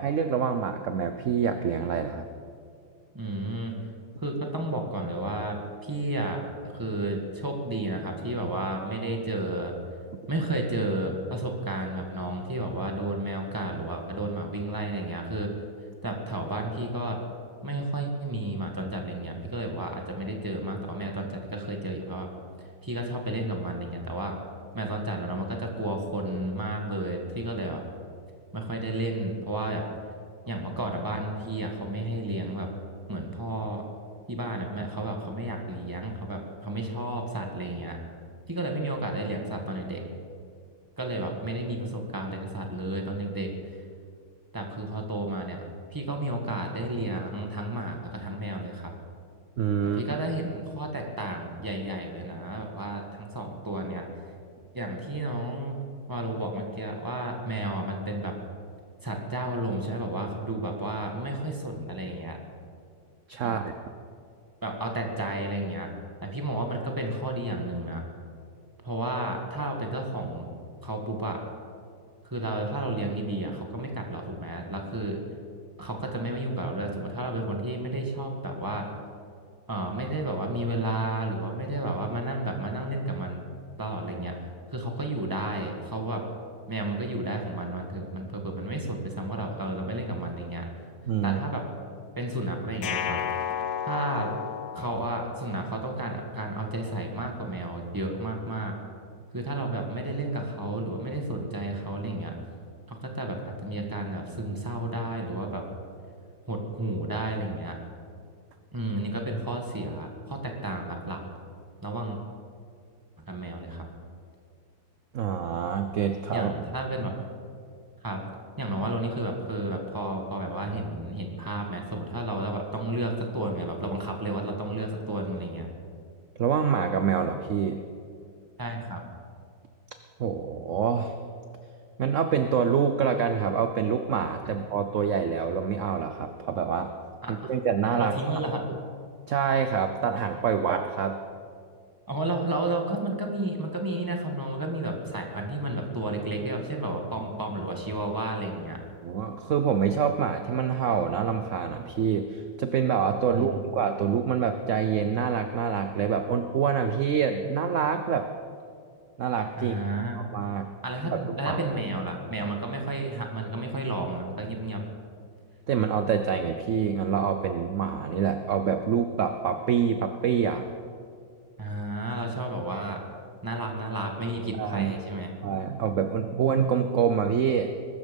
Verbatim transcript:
ให้เลือกระหว่างหมากับแมวพี่อยากเลี้ยงอะไรล่ะครับอืมคือก็ต้องบอกก่อนเลยว่าพี่อ่ะคือโชคดีนะครับที่แบบว่าไม่ได้เจอไม่เคยเจอประสบการณ์แบบน้องที่แบบว่าโดนแมวกัดหรือว่าโดนหมาวิ่งไล่อะไรเงี้ยคือจากแถวบ้านพี่ก็ไม่ค่อยมีหมาจรจัดอะไรเงี้ยพี่ก็เลยว่าอาจจะไม่ได้เจอมากแต่ว่าแมวจรจัดก็เคยเจออยู่เพราะพี่ก็ชอบไปเล่นกับมันอะไรเงี้ยแต่ว่าแมวจรจัดแล้วมันก็จะกลัวคนมากเลยพี่ก็เลยแบบไม่ค่อยได้เล่นเพราะว่าอย่างเมื่อก่อนบ้านพี่อ่ะเขาไม่ให้เลี้ยงแบบเหมือนพ่อที่บ้านอ่ะแม่เขาแบบเขาไม่อยากเลี้ยงเขาแบบเขาไม่ชอบสัตว์อะไรเงี้ยพี่ก็เลยไม่มีโอกาสได้เลี้ยงสัตว์ตอนเด็กก็เลยแบบไม่ได้มีประสบการณ์เลี้ยงสัตว์เลยตอนเด็กๆแต่คือพอโตมาเนี่ยพี่ก็มีโอกาสได้เลี้ยงทั้งหมาแล้วก็ทั้งแมวเลยครับพี่ก็ได้เห็นข้อแตกต่างใหญ่ๆเลยนะแบบว่าทั้งสองตัวเนี่ยอย่างที่น้องวารุบอกเมื่อกี้ว่าแมวมันเป็นแบบสัตว์เจ้าอารมณ์ใช่ไหมแบบว่าดูแบบว่าไม่ค่อยสนอะไรอย่างเงี้ยใช่แบบเอาแต่ใจอะไรเงี้ยแต่พี่มองว่ามันก็เป็นข้อดีอย่างหนึ่งนะเพราะว่าถ้าเราเป็นเจ้าของเขาปุ๊บอะคือเราถ้าเราเลี้ยงดีๆเขาก็ไม่กัดเราถูกไหมแล้วคือเขาก็จะไม่มายุ่งกับเราเลยสมมติถ้าเราเป็นคนที่ไม่ได้ชอบแบบว่าเออไม่ได้แบบว่ามีเวลาหรือว่าไม่ได้แบบว่ามานั่งแบบมานั่งเล่นกับมันตลอดอะไรเงี้ยคือเขาก็อยู่ได้เขาแบบแมวมันก็อยู่ได้ของมันมันคือมันเปิดมันไม่สนไปซ้ำว่าเราเราเราไม่เล่นกับมันอย่างเงี้ยแต่ถ้าแบบเป็นสุนัขอะไรเงี้ยถ้าเขาว่าสุนัขเขาต้องการการเอาใจใส่มากกว่าแมวเยอะมากๆคือถ้าเราแบบไม่ได้เล่นกับเขาหรือไม่ได้สนใจเขาอะไรเงี้ยเขาก็จะแบบอาจจะมีอาการแบบซึมเศร้าได้หรือว่าแบบหดหู่ได้อะไรเงี้ยอืมนี่ก็เป็นข้อเสียข้อแตกต่างหลักๆระหว่างกับแมวเลยครับอ๋อเก็ตครัอย่างบถ้าเป็นแบบครับอย่างน้องว่าเรานี่คือแบบคือแบบพอพอแบบว่าเห็นเห็นภาพไหมสมมติถ้าเราแบบต้องเลือกสักตัวเนี่ยแบบเราบังคับเลยว่าเราต้องเลือกสักตัวนึงอะไรเงี้ยระหว่างหมากับแมวเหรอพี่ใช่ครับโหงั้นเอาเป็นตัวลูกก็แล้วกันครับเอาเป็นลูกหมาแต่พอตัวใหญ่แล้วเราไม่เอาแล้วครับเพราะแบบว่ามันเพิ่งจะน่าเรารักทิ้งแล้วเหรอครับใช่ครับตัดหางปล่อยวัดครับอ๋อเราเราเราก็มันก็มีมันก็มีนี่นะครับน้องมันก็มีแบบสายพันธุ์ที่มันแบบตัวเล็กๆแบบเช่นแบบปอมปอมหรือว่าชิวาว่าอะไรอย่างเงี้ยโอ้คือผมไม่ชอบหมาที่มันเห่านะรำคาญอ่ะพี่จะเป็นแบบว่าตัวลูกดีกว่าตัวลูกมันแบบใจเย็นน่ารักน่ารักเลยแบบอ้วนๆอ่ะพี่น่ารักแบบน่ารักจอ่ริงชอาบมากอะไรถ้าแบบลูกแล้วหถ้ามาเป็นแมวล่ะแมวมันก็ไม่ค่อยมันก็ไม่ค่อยร้องนะมันก็เงียบแต่มันเอาแต่ใจไงพี่งั้นเราเอาเป็นหมานี่แหละเอาแบบลูกแบบปั๊ปปี้ปั๊ปปี้อ่ะๆอ่าเราชอบแบบว่าน่ารักน่ารักไม่มีพิษใช่ภัยใช่ไหมใช่เอาแบบอ้วนๆกลมๆอ่ะพี่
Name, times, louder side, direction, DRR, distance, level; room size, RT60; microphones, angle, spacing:
voice 1, 0.0-2.3 49.6-50.0 63.3-63.6 91.1-91.4 115.1-116.5 126.4-127.8 130.2-131.1 132.0-136.9 137.3-138.2 139.3-141.2 149.0-158.3 159.2-159.8 160.2-160.7 161.1-161.6 165.7-170.7 174.6-174.9 175.4-177.8, right 7 dB, 60° right, 8 dB, 0.8 m, -26 dB
voice 2, 3.1-3.7 4.2-5.6 5.8-6.4 6.7-9.7 10.3-15.5 16.0-17.2 17.6-22.3 22.6-24.3 24.7-27.8 28.5-29.8 30.5-32.7 33.1-33.8 34.3-38.0 38.5-40.0 41.0-43.5 44.5-45.6 45.9-48.9 50.0-54.0 54.7-55.8 56.1-58.3 59.0-62.4 63.4-63.6 64.6-65.9 66.2-68.0 68.8-70.5 70.8-71.4 72.2-75.2 75.8-78.8 79.7-83.4 83.8-84.3 84.7-86.2 86.7-90.6 91.2-91.6 92.2-93.2 93.8-94.3 94.7-98.8 99.3-102.3 102.9-105.6 106.5-107.7 108.7-111.2 111.8-112.2 113.2-113.8 116.3-117.3 118.0-118.2 118.6-125.7 128.6-129.0 134.4-134.5 137.2-137.5 138.0-138.6 142.1-148.8 153.3-153.7 159.6-160.2 160.8-164.8 171.6-173.0 173.4-175.3, right 1 dB, 10° right, 2 dB, 1.7 m, -32 dB
sound 1, 92.8-95.9, left 9 dB, 75° left, 1.4 m, -33 dB
21.0 x 13.0 x 5.4 m, 2.2 s
omnidirectional pair, 2.0 m